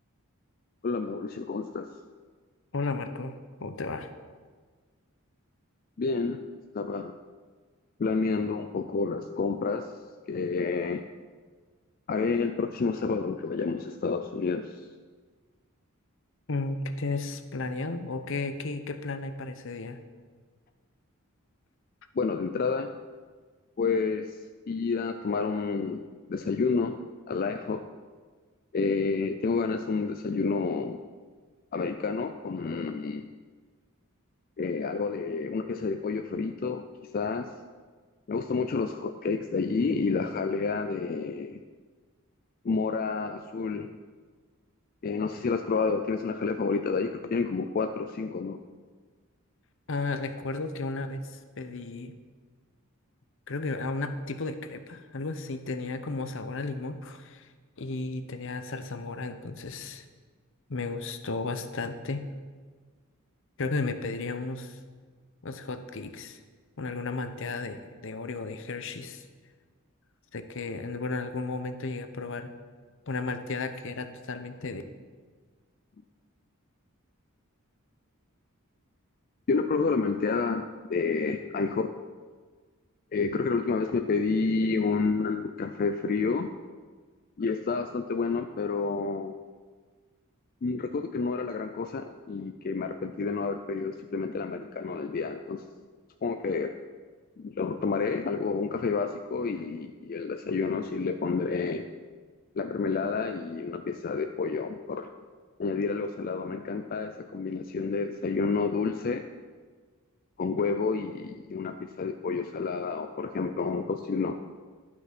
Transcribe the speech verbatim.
Hola Mauricio, ¿cómo estás? Hola Marco, ¿cómo te va? Bien, estaba planeando un poco las compras que haré el próximo sábado que vayamos a Estados Unidos. Mm, ¿Qué tienes planeado o qué, qué, qué plan hay para ese día? Bueno, de entrada, pues ir a tomar un desayuno al IHOP. Eh, tengo ganas de un desayuno americano con eh, algo de una pieza de pollo frito, quizás. Me gustan mucho los hotcakes de allí y la jalea de mora azul. Eh, no sé si lo has probado, ¿tienes una jalea favorita de ahí? Creo que tienen como cuatro o cinco, ¿no? Ah, recuerdo que una vez pedí, creo que era un tipo de crepa, algo así, tenía como sabor a limón y tenía zarzamora, entonces me gustó bastante. Creo que me pediría unos, unos hot cakes con alguna manteada de, de Oreo o de Hershey's. Sé que en, bueno, en algún momento llegué a probar una malteada que era totalmente de... Yo no he probado la malteada de IHOP. Eh, creo que la última vez me pedí un café frío y está bastante bueno, pero mm, recuerdo que no era la gran cosa y que me arrepentí de no haber pedido simplemente el americano del día. Entonces, supongo que lo tomaré algo, un café básico y, y el desayuno sí le pondré la mermelada y una pieza de pollo por añadir algo salado. Me encanta esa combinación de desayuno dulce con huevo y, y una pieza de pollo salada o, por ejemplo, un tocino.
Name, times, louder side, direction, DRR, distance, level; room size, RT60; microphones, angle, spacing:
voice 1, 0.8-1.9 6.0-6.4 6.7-7.1 8.0-9.9 10.3-11.0 12.1-14.9 22.1-22.9 23.8-24.4 24.7-26.0 26.3-27.0 27.3-27.8 28.7-31.0 31.7-33.3 34.6-36.8 37.1-37.5 38.3-41.6 42.6-43.9 45.0-48.6 79.5-81.9 83.1-86.5 87.4-89.4 90.6-95.6 96.2-96.7 97.4-101.8 102.6-105.1 105.6-109.2 110.4-114.4, left 4 dB, 40° left, 7 dB, 0.4 m, -29 dB
voice 2, 2.7-4.1 16.5-20.0 49.9-52.1 53.5-57.5 57.8-60.0 60.7-62.2 63.6-64.8 65.4-66.4 66.8-69.2 70.3-72.5 73.1-74.8, left 3 dB, 60° left, 9 dB, 0.7 m, -34 dB
12.0 x 6.0 x 5.9 m, 1.5 s
head